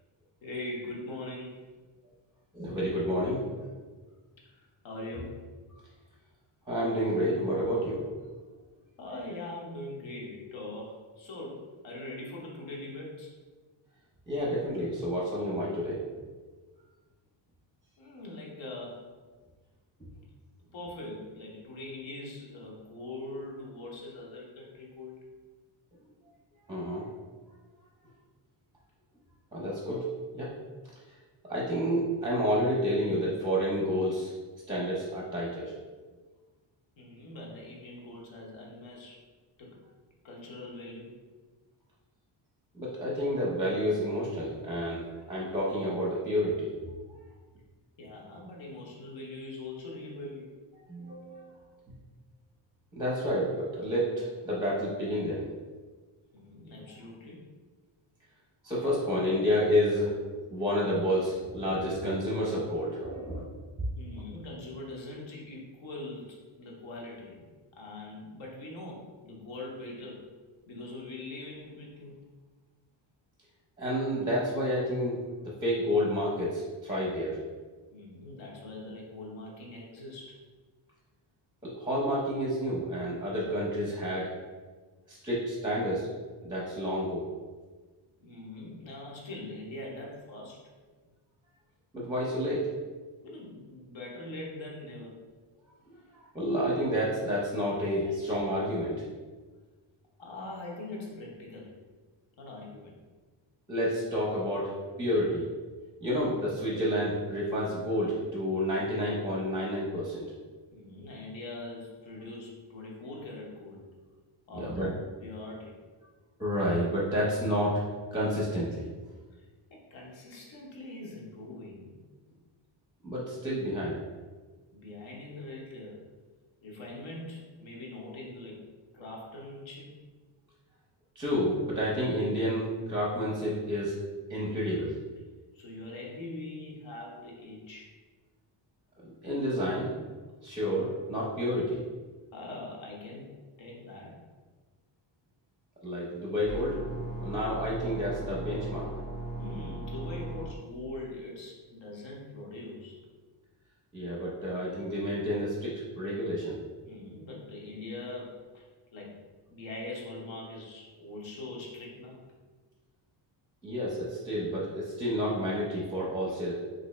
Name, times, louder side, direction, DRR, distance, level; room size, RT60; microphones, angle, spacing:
voice 1, 0.4-1.6 4.4-5.4 9.0-13.3 18.0-19.0 20.6-25.2 37.0-39.2 39.6-39.8 40.2-41.2 48.0-50.5 56.3-57.4 63.9-67.5 67.8-70.3 70.7-72.2 77.9-80.4 88.2-90.6 93.2-95.2 100.2-101.7 102.4-103.0 110.7-113.9 114.5-115.8 119.7-122.4 124.7-126.0 126.6-128.6 128.9-130.0 135.5-137.9 142.3-144.2 149.4-153.0 156.8-158.6 158.9-159.2 159.5-162.3, left 2 dB, 70° left, -2 dB, 1.0 m, -42 dB
voice 2, 2.5-3.7 6.7-8.0 14.3-16.0 26.7-27.1 29.5-30.1 30.3-30.5 31.5-34.3 34.7-35.7 42.7-46.7 50.9-51.6 52.9-55.4 58.6-60.2 60.5-63.6 73.8-77.4 81.6-84.3 85.1-86.1 86.4-87.2 91.9-92.6 96.3-99.0 103.7-104.7 105.0-105.5 106.0-110.3 114.5-114.9 116.4-117.8 118.1-118.9 123.0-124.0 131.2-133.9 134.3-134.9 139.2-139.9 140.4-141.8 145.8-146.8 147.2-148.9 153.9-156.6 163.6-166.5, equal, 10° right, -6 dB, 0.6 m, -30 dB
sound 1, 146.5-150.5, right 2 dB, 25° left, 0.8 m, -37 dB
3.3 x 2.7 x 3.1 m, 1.4 s
wide cardioid pair, 140°, 48 cm